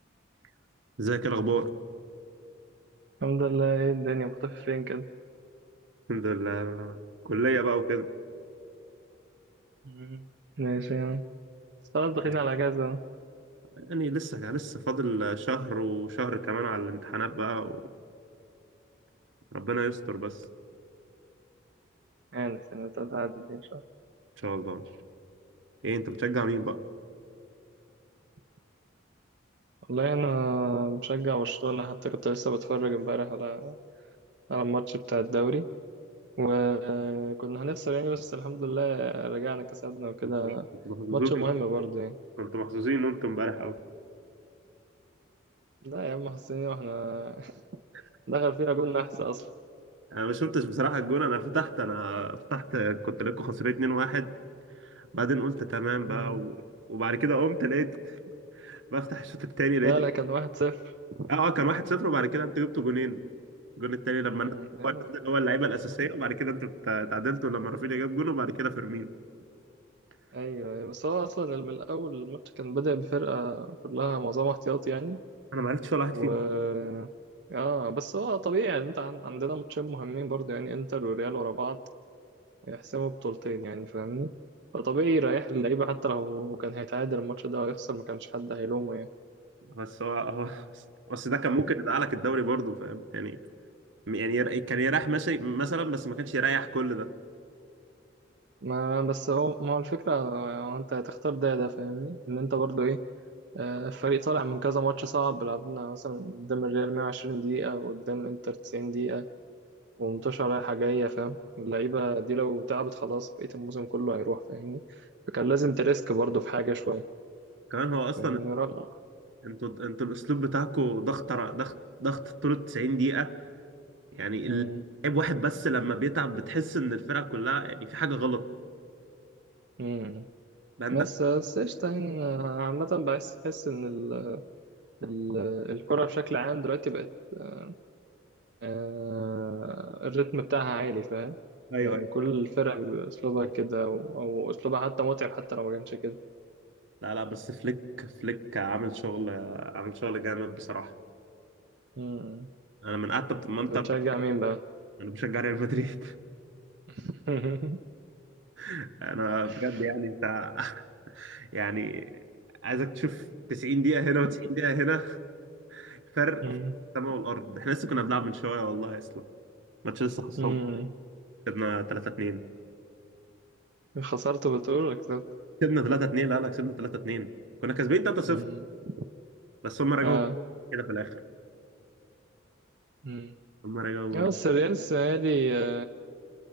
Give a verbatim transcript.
ازيك؟ إيه الاخبار؟ الحمد لله. ايه الدنيا مختفي فين كده؟ الحمد لله. كليه بقى وكده. مم. ماشي يعني. بس خلاص داخلين على اجازة. يعني لسه لسه فاضل شهر وشهر كمان على الامتحانات بقى، وربنا يستر بس ان يعني السنة تعدي ان شاء الله. شاء الله. ايه انت بتشجع مين بقى؟ والله انا بشجع برشلونة، حتى كنت لسه بتفرج امبارح على على الماتش بتاع الدوري، وكنا هنخسر يعني، بس الحمد لله رجعنا كسبنا وكده. كنتوا ماتش مهم محظوظين. برضه يعني. كنتوا محظوظين وانتم امبارح قوي. لا يا عم حسيني واحنا دخل فينا جول نحس اصلا. انا ما شفتش بصراحه الجون. انا فتحت انا فتحت كنت لقيتكم خسرانين اتنين واحد. بعدين قلت تمام بقى و... مم. وبعد كده قمت لقيت بفتح الشوط التاني لا لا، لقيت. كان واحد صفر. اه اه كان واحد صفر، وبعد كده انتوا جبتوا جونين. الجون التاني لما انت اللي هو اللعيبه الاساسيه، وبعد كده انتوا تعادلتوا لما رافينيا جاب جون، وبعد كده فيرمين. ايوه ايوه، بس هو اصلا من الاول الماتش كان بدأ بفرقة كلها معظمها احتياطي يعني. انا ما عرفتش ولا واحد و فيهم. اه بس هو طبيعي يعني، انت عن- عندنا ماتشين مهمين برضه يعني، انتر وريال ورا بعض يحسموا بطولتين يعني، فاهمني؟ فطبيعي يريح اللعيبه، حتى لو كان هيتعادل الماتش ده ويخسر ما كانش حد هيلومه يعني. بس هو هو بس ده كان ممكن يدعلك الدوري برضه، فاهم يعني؟ يعني ير- كان يريح ماشي مثلا، بس ما كانش يريح كل ده. ما بس هو ما هو الفكره، آه، انت هتختار ده ده فاهمني ان انت برضه ايه. آه، الفريق طالع من كذا ماتش صعب، لعبنا مثلا قدام الريال مية وعشرين دقيقه وقدام انتر تسعين دقيقه، ومنتشر رايحة جاية، فاهم؟ اللعيبة دي لو تعبت خلاص بقية الموسم كله هيروح، فاهمني؟ فكان لازم تريسك برضه في حاجة شوية. كمان هو اصلا فاهمني رغم. انتوا انتوا الاسلوب بتاعكم ضغط ضغط ضغط طول تسعين دقيقه. يعني مم. اللعيب واحد بس لما بيتعب بتحس ان الفرقه كلها يعني في حاجه غلط. مم. ده انت. بس بس قشطة يعني، أنا عامة بحس بحس إن ال ال الكرة بشكل عام دلوقتي بقت، آه، الريتم بتاعها عالي، فاهم؟ ايوه يعني ايوه. كل الفرق بيبقى أسلوبها كده، أو أو أسلوبها حتى متعب حتى لو ما كانش كده. لا لا، بس فليك فليك عامل شغل عامل شغل جامد بصراحه. مم. انا من قعدت ما انت. بتشجع مين بقى؟ انا بشجع ريال مدريد. انا بجد يعني انت يعني عايزك تشوف تسعين دقيقة هنا و90 دقيقة هنا. فرق في مم. السماء والأرض. احنا لسه كنا بنلعب من شوية والله يا اسلام. ماتش لسه خلصان. مم. كسبنا تلاتة اتنين. خسرت بتقول ولا كسبت؟ كسبنا تلاتة اتنين. لا لا، كسبنا تلاتة اتنين. كنا كاسبين تلاتة صفر، مم. بس هم رجعوا اه. كده في الآخر. مم. هم رجعوا. يا بس الريال السنة دي، آه،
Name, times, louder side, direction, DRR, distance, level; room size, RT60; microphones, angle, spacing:
voice 1, 1.0-1.7 6.1-7.0 7.2-8.1 12.3-12.4 13.8-17.8 19.5-20.4 24.4-24.8 25.8-26.8 40.2-40.5 40.8-41.4 42.4-43.8 50.1-54.3 55.0-56.6 56.9-57.9 58.6-60.0 61.3-63.3 63.8-64.5 64.8-69.1 75.5-76.3 89.8-90.6 91.1-93.4 94.1-97.1 117.7-118.4 119.4-121.7 122.0-123.3 124.1-124.7 125.0-128.5 130.8-131.1 141.7-142.0 147.0-150.9 152.8-153.9 155.0-156.1 158.6-160.8 161.1-162.0 162.6-163.2 163.5-165.2 165.7-166.4 166.9-169.0 169.8-170.5 171.5-172.4 175.6-177.3 177.6-178.4 179.6-180.2 180.7-181.1 183.6-184.3, right 3 dB, 80° right, 10 dB, 1.1 m, -29 dB
voice 2, 3.2-5.0 9.8-10.2 10.6-11.2 11.9-13.0 22.3-23.8 29.9-33.8 34.5-35.7 36.4-40.7 41.1-42.2 45.8-47.5 48.3-49.5 56.1-56.4 59.8-60.8 61.2-61.3 64.3-65.0 66.0-66.1 70.3-75.2 76.1-77.1 77.5-81.8 82.7-84.3 84.7-89.1 98.6-103.0 103.5-109.2 110.0-115.1 115.3-117.0 118.2-118.9 124.5-124.8 129.8-130.3 130.9-134.4 135.0-137.7 138.6-141.4 141.8-146.2 152.0-152.5 153.7-154.6 156.9-157.8 159.4-159.8 166.4-166.7 170.4-170.9 173.9-175.2 178.3-178.6 180.0-180.4 183.0-183.3 184.1-185.8, right 3 dB, 60° right, 7 dB, 0.6 m, -30 dB
29.5 x 27.5 x 5.1 m, 2.8 s
head